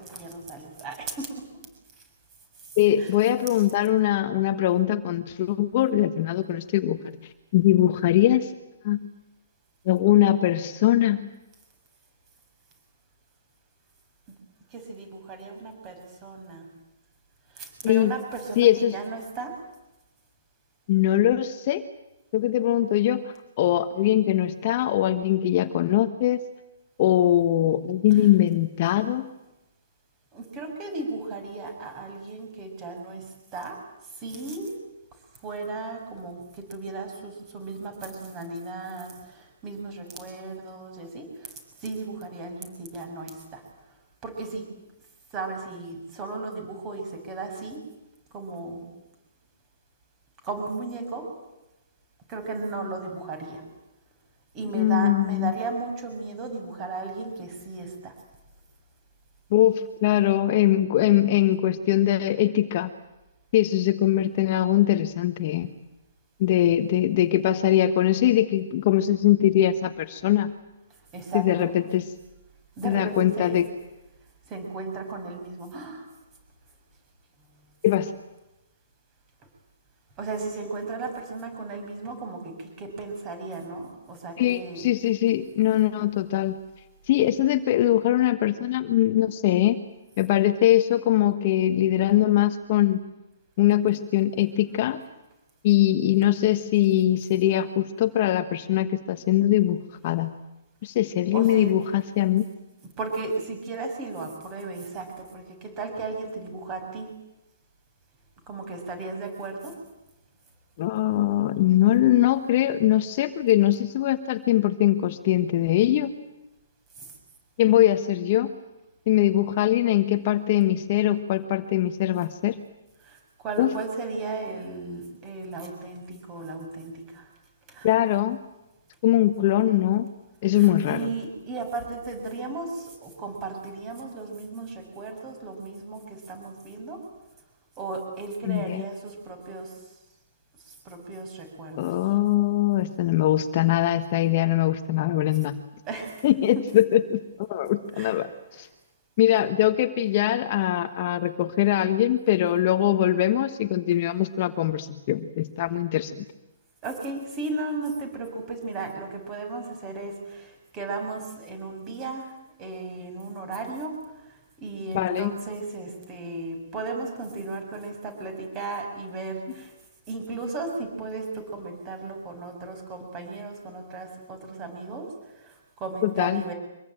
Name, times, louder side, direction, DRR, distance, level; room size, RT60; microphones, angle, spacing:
voice 1, 0.0-1.4 2.6-3.6 14.7-16.7 17.5-19.5 28.1-28.3 30.3-33.8 34.1-34.8 35.4-43.6 44.2-44.6 45.3-47.8 48.3-48.9 50.4-51.3 52.3-53.6 54.5-58.1 71.1-71.7 72.8-73.7 74.5-76.1 80.2-84.9 101.3-102.1 103.0-107.1 108.5-109.7 117.0-117.1 123.0-127.3 127.7-128.0 130.5-137.0 137.8-139.9 140.6-142.0 145.8-146.3 146.5-146.8 147.9-148.2 148.5-148.7 156.8-162.3 162.6-164.0 164.2-169.8 170.1-176.5, right 3 dB, 20° right, 4 dB, 6.6 m, -35 dB
voice 2, 2.8-8.5 8.8-9.1 9.8-11.3 17.8-18.1 18.6-18.9 20.9-21.9 22.3-26.4 27.0-29.3 54.7-55.5 59.5-62.9 63.5-65.7 66.4-70.5 71.3-72.1 72.8-73.7 77.8-78.1 84.4-86.6 87.1-89.8 90.2-93.0 93.6-95.0 95.6-100.3 100.8-102.4 110.8-116.1 117.6-118.5 119.1-122.6 123.6-123.7 127.8-128.4 129.0-130.1 130.4-131.1 138.4-138.8 141.8-145.6 146.2-148.7 149.2-156.2 164.9-165.3 176.0-176.4, left 13 dB, 35° left, 10 dB, 1.2 m, -22 dB
25.0 x 21.5 x 9.1 m, 0.96 s
hypercardioid pair, 165°, 0 cm